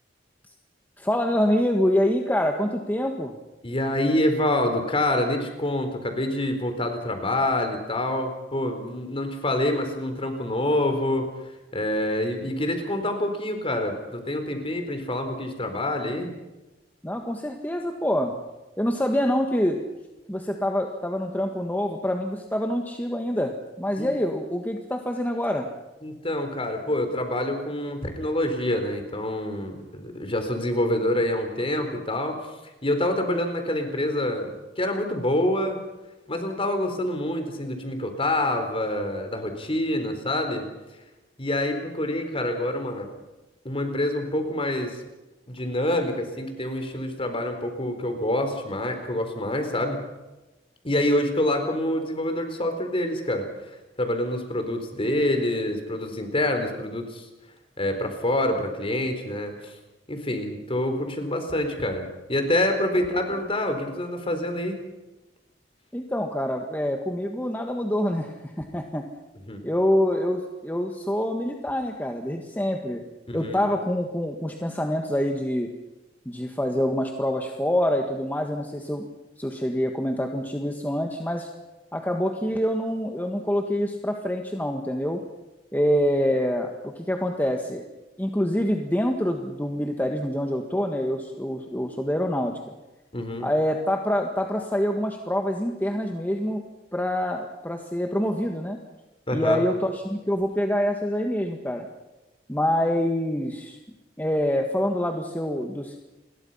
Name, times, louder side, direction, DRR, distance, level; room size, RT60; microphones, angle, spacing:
voice 1, 1.0-3.3 17.0-18.3 18.8-19.8 20.3-25.7 65.9-69.0 69.6-73.0 73.3-75.7 76.2-79.0 79.4-81.5 81.9-85.2 85.7-87.8 88.2-92.6 93.4-96.6 96.9-98.8 99.3-101.9 102.5-103.8 104.2-106.0, equal, 10° left, 3 dB, 1.7 m, -26 dB
voice 2, 3.6-11.3 11.7-16.3 24.0-24.1 26.0-32.4 32.8-35.8 36.3-40.7 41.4-43.1 43.6-45.0 45.5-50.0 50.8-53.4 54.0-57.3 57.8-59.7 60.1-64.8 69.5-69.6 73.3-73.6 93.1-93.5 99.3-99.6, left 1 dB, 30° left, 6 dB, 4.1 m, -26 dB
29.0 x 22.0 x 5.7 m, 1.1 s
head